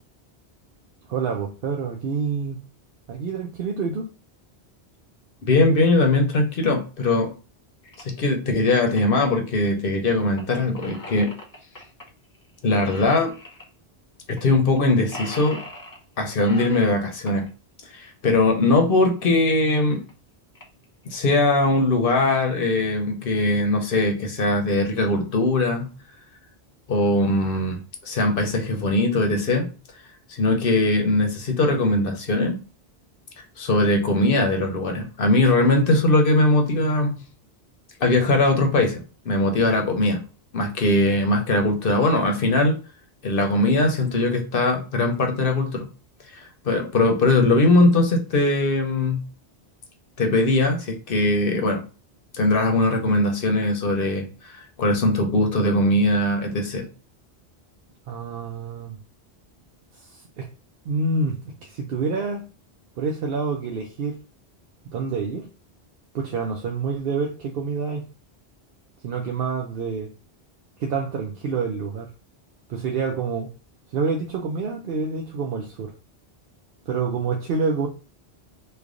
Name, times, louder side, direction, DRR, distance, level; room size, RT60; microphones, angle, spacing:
voice 1, 1.1-2.6 3.1-4.1 58.1-59.0 60.0-60.5 60.8-62.4 63.0-64.2 64.9-65.5 66.1-68.0 69.0-70.1 70.8-72.1 72.7-73.5 73.9-75.9 76.9-77.9, right 4 dB, 65° right, 2 dB, 0.8 m, -27 dB
voice 2, 5.5-7.3 8.0-11.3 12.6-13.3 14.3-15.6 16.2-17.4 17.9-20.0 21.1-26.0 26.9-29.7 30.3-32.6 33.6-37.3 38.0-40.2 40.5-42.8 43.2-45.9 46.6-49.2 50.2-51.8 52.3-56.9, left 2 dB, 60° left, 4 dB, 0.9 m, -20 dB
sound 1, 7.9-8.0 8.5-9.2 10.4-12.0 12.3-12.5 12.8-13.7 14.4-14.5 14.8-16.0 16.4-17.5 19.1-19.2 19.8-19.9 20.1-20.2 20.6-20.8 21.3-21.7, left 1 dB, 20° left, 0.7 m, -40 dB
3.3 x 2.3 x 3.7 m, 0.33 s
omnidirectional pair, 1.1 m